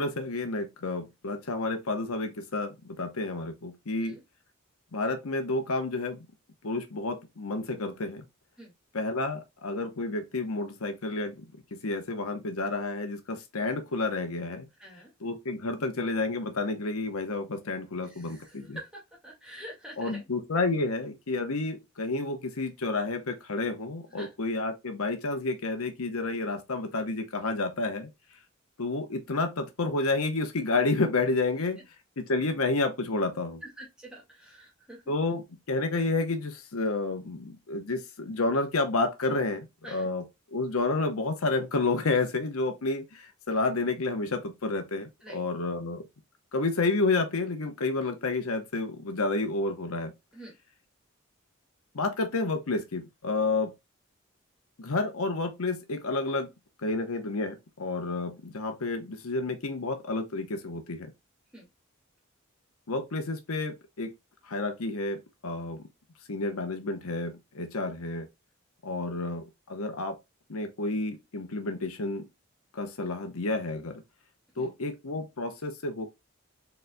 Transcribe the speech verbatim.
बस अगेन एक अ, अच्छा हमारे फ़ादर साहब एक किस्सा बताते हैं हमारे को कि हुँ, भारत में दो काम जो है पुरुष बहुत मन से करते हैं। हुँ, पहला, अगर कोई व्यक्ति मोटरसाइकिल या किसी ऐसे वाहन पे जा रहा है जिसका स्टैंड खुला रह गया है, हाँ। तो उसके घर तक चले जाएँगे बताने के लिए कि भाई साहब आपका स्टैंड खुला है उसको बंद कर दीजिए। और दूसरा ये है कि यदि कहीं वो किसी चौराहे पे खड़े हों और कोई आके बाय चांस ये कह दे कि ज़रा ये रास्ता बता दीजिए कहाँ जाता है, तो वो इतना तत्पर हो जाएँगे कि उसकी गाड़ी में बैठ जाएँगे कि चलिए मैं ही आपको छोड़ आता हूँ। अच्छा। तो कहने का ये है कि जिस अ, जिस जॉनर की आप बात कर रहे हैं हाँ, अ, उस जॉनर में बहुत सारे अंकल लोग हैं ऐसे जो अपनी सलाह देने के लिए हमेशा तत्पर रहते हैं राइट। और अ, कभी सही भी हो जाती है लेकिन कई बार लगता है कि शायद से वो ज़्यादा ही ओवर हो रहा है। हुँ, बात करते हैं वर्क प्लेस की। अ, घर और वर्क प्लेस एक अलग-अलग कहीं न कहीं दुनिया है और अ, जहाँ पे डिसीजन मेकिंग बहुत अलग तरीके से होती है। हुँ, वर्क प्लेसेस पे एक हायरार्की है, सीनियर मैनेजमेंट है, एचआर है और अगर आपने कोई इम्प्लीमेंटेशन का सलाह दिया है अगर, हुँ, तो एक वो प्रोसेस से हो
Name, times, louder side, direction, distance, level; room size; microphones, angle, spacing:
voice 1, 0.0-4.2 4.9-6.3 6.6-8.2 8.9-14.7 15.2-18.8 20.0-28.1 28.8-31.8 32.2-33.6 35.1-46.0 46.5-50.1 51.9-53.7 54.8-56.5 56.8-61.1 62.9-64.1 64.4-65.9 66.3-68.3 68.8-70.2 70.5-72.2 72.7-74.0 74.6-76.1, left 3 dB, 90° left, 0.9 m, -30 dB
voice 2, 14.8-15.1 18.0-20.2 24.2-24.3 33.6-35.0 39.8-40.1 45.2-45.5 50.3-50.5 61.5-61.7 74.6-74.7, right 1 dB, 5° right, 1.9 m, -46 dB
4.3 x 3.9 x 2.2 m
head